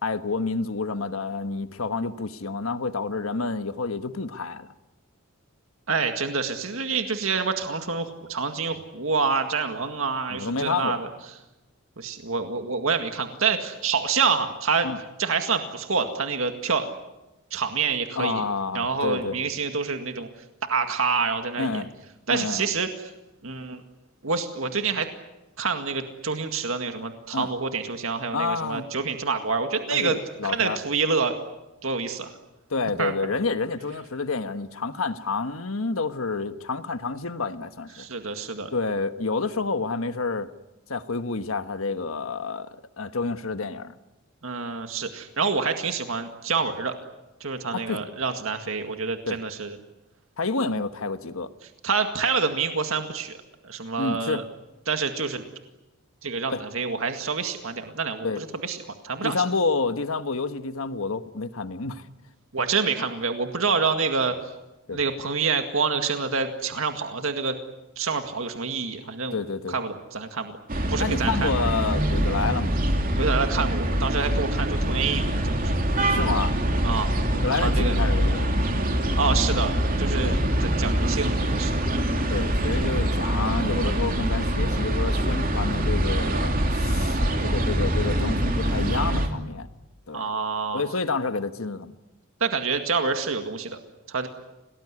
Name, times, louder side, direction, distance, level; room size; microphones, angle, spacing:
voice 1, 0.0-4.7 10.3-11.0 14.8-15.0 18.1-19.4 21.6-21.9 22.3-22.7 27.3-27.5 28.3-28.8 29.9-30.8 32.7-38.1 38.7-40.5 40.9-42.7 43.0-43.9 47.7-48.0 49.3-49.4 50.4-51.5 54.0-54.4 56.5-56.6 58.2-58.4 59.2-62.1 64.9-65.0 69.3-69.8 71.0-72.7 76.1-76.5 77.3-78.5 80.2-80.4 82.3-89.7 90.1-90.3 90.7-91.9, left 4 dB, 75° left, 1.4 m, -29 dB
voice 2, 5.9-11.1 12.0-14.9 15.2-16.9 17.5-18.4 18.7-20.3 20.7-21.7 22.3-22.9 23.4-23.8 24.2-25.1 25.6-30.2 30.4-31.3 31.8-32.3 33.0-33.1 38.0-38.7 44.4-46.9 47.4-49.8 51.8-53.4 53.6-54.4 54.9-55.4 56.2-58.8 59.0-59.4 62.5-64.3 64.9-67.6 68.0-69.3 69.7-70.5 70.9-71.5 73.2-75.6 76.8-77.1 77.6-78.0 79.2-79.7 80.0-81.7 90.1-90.8 92.4-93.8 94.1-94.3, right 5 dB, 70° right, 2.0 m, -27 dB
sound 1, 70.7-89.3, right 1 dB, 40° right, 3.1 m, -24 dB
28.0 x 19.5 x 9.8 m
head